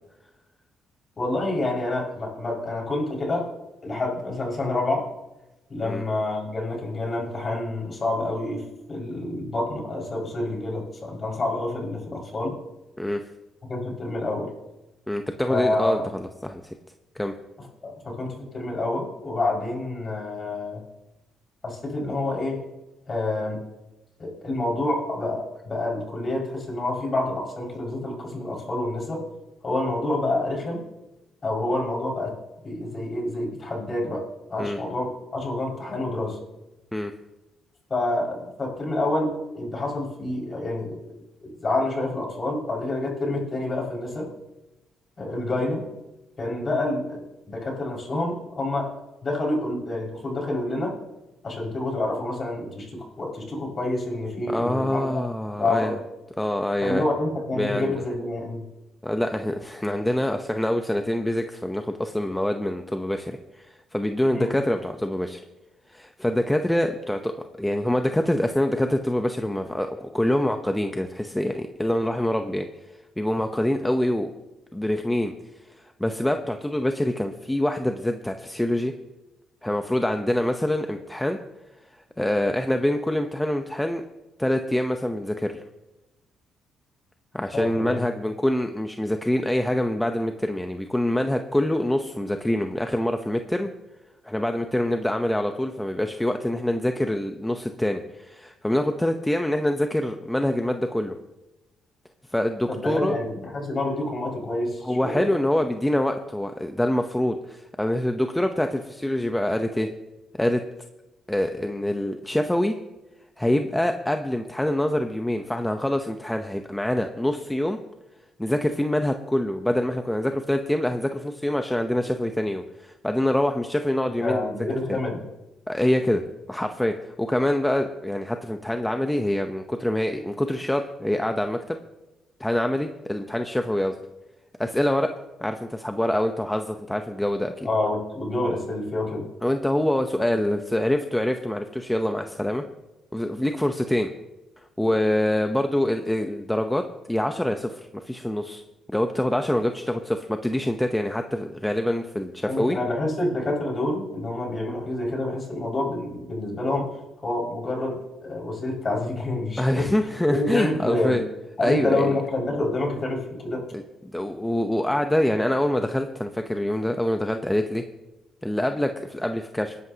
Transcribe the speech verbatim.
والله يعني انا ما ما- انا كنت كده لحد مثلا سنه رابعه، امم. لما جالنا كان جالنا امتحان صعب قوي في البطن اسباب صدري كده، امتحان صعب قوي في, ال- في الاطفال. امم. كان في الترم الاول. انت ف... بتاخد ايه؟ اه انت خلاص صح، نسيت كم. فكنت في الترم الاول، وبعدين آه، حسيت ان هو ايه، آه، الموضوع بقى, بقى الكليه تحس ان هو في بعض الاقسام كده، بالذات القسم الاطفال والنساء، هو الموضوع بقى رخم، او هو الموضوع بقى بي- زي ايه، زي بيتحداك بقى، عاش امم. موضوع عاش موضوع امتحان ودراسه. امم. ف... فالترم الاول اللي حصل فيه يعني زعلنا شويه في الاطفال، بعد كده جه الترم الثاني بقى في النساء، الجاينه. كان بقى الدكاتره نفسهم هم دخلوا يقول، يعني الدكتور دخل يقول لنا عشان تبقوا تعرفوا مثلا تشتكوا تشتكوا كويس ان في ان العمل اه صعبه. ايوه. اه ايوه فاللي هو ايوه. انت يعني انت جايب لي بيعمل. زي ما يعني. آه، لا احنا إحنا عندنا اصل احنا اول سنتين بيزكس، فبناخد اصلا مواد من طب بشري، فبيدونا مم. الدكاتره بتوع طب بشري. فالدكاتره بتوع ط- يعني هما دكاتره الاسنان ودكاتره طب بشري، هما ف- كلهم معقدين كده، تحس يعني الا من رحم ربي يعني. بيبقوا معقدين قوي وبرخمين. بس بقى بتوع طب بشري كان في واحده بالذات بتاعت فسيولوجي. احنا المفروض عندنا مثلا امتحان، آه، احنا بين كل امتحان وامتحان تلات ايام مثلا بنذاكر له، عشان اه تمام. المنهج بنكون مش مذاكرين اي حاجه من بعد الميد ترم. يعني بيكون المنهج كله نص مذاكرينه من اخر مره في الميد ترم. احنا بعد الميد ترم نبدا عملي على طول، فما بيبقاش في وقت ان احنا نذاكر النص التاني. فبناخد تلات ايام ان احنا نذاكر منهج الماده كله. طب ده حلو، فالدكتوره، يعني حاسس ان هو بيديكم وقت كويس هو شويه. حلو ان هو بيدينا وقت، هو ده المفروض. أما الدكتوره بتاعت الفسيولوجي بقى قالت ايه؟ قالت آه، ان الشفوي هيبقى قبل امتحان النظر بيومين، فاحنا هنخلص امتحان هيبقى معانا نص يوم نذاكر فيه المنهج كله، بدل ما احنا كنا هنذاكره في ثلاث ايام لا هنذاكره في نص يوم عشان عندنا شفوي تاني يوم. بعدين نروح من الشفوي نقعد يومين ده ده نذاكر تاني. تمام. هي كده حرفيا. وكمان بقى يعني حتى في الامتحان العملي، هي من كتر ما هي من كتر الشر هي قاعده على المكتب. امتحان عملي، الامتحان الشفوي قصدي، اسئله ورق، عارف انت اسحب ورقه وانت وحظك، انت عارف الجو ده اكيد. اه وت- والجو الاسئله اللي فيها وكده. وانت هو سؤال عرفته عرفته ما عرفتوش يلا مع السلامه. ليك فرصتين. وبرضو ال- الدرجات يا عشرة يا صفر، مفيش في النص. جاوبت تاخد عشرة، ما جاوبتش تاخد صفر. ما بتديش انتات يعني، حتى في- غالبا في انا الشفوي. أنا بحس الدكاتره دول اللي هم بيعملوا حاجه زي كده، بحس الموضوع بال- بالنسبه لهم هو مجرد آه، وسيله تعذيب جامد، مش فاهم ليه بيعمل كده يعني. حرفيا. عارف انت ايوه لو يعني. دخل داخل قدامك هتعمل فيه كده. ده- و- وقاعده يعني. انا اول ما دخلت، انا فاكر اليوم ده اول ما دخلت قالت لي اللي قبلك في قبلي في الكشف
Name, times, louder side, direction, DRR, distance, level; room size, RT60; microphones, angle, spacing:
voice 1, 1.2-3.5 3.8-5.1 5.7-12.6 13.7-14.5 15.5-16.1 17.6-20.8 21.6-22.7 23.1-23.6 24.2-29.2 29.6-30.8 31.4-32.3 32.6-34.2 34.5-36.4 37.9-41.0 41.4-44.3 45.2-45.8 46.4-48.9 49.2-50.9 51.4-55.1 55.6-56.0 56.8-58.6 64.3-64.5 87.5-88.0 102.7-105.3 124.2-125.2 137.6-139.3 152.5-156.9 157.2-159.9 160.3-161.2 161.6-163.6, left 2 dB, 35° left, -2 dB, 5.5 m, -28 dB
voice 2, 15.1-16.8 17.1-17.3 34.6-34.8 36.9-37.1 54.5-56.0 56.4-57.0 57.5-58.0 59.0-65.4 65.9-74.3 74.7-75.3 75.8-78.9 79.6-81.4 81.9-84.0 84.4-85.6 87.3-93.7 94.2-101.2 102.3-103.2 104.8-109.9 110.4-110.6 111.3-112.8 113.4-117.8 118.4-124.5 124.9-125.0 125.7-126.2 126.5-131.8 132.4-133.9 134.6-135.1 135.4-137.7 139.4-142.6 143.1-144.1 144.8-148.6 148.9-152.8 159.6-161.2 161.6-162.2 163.7-163.8 164.1-167.8 168.4-169.8, left 1 dB, 5° left, 6 dB, 0.8 m, -25 dB
20.0 x 11.0 x 2.9 m, 1.0 s
cardioid pair, 90°, 0 cm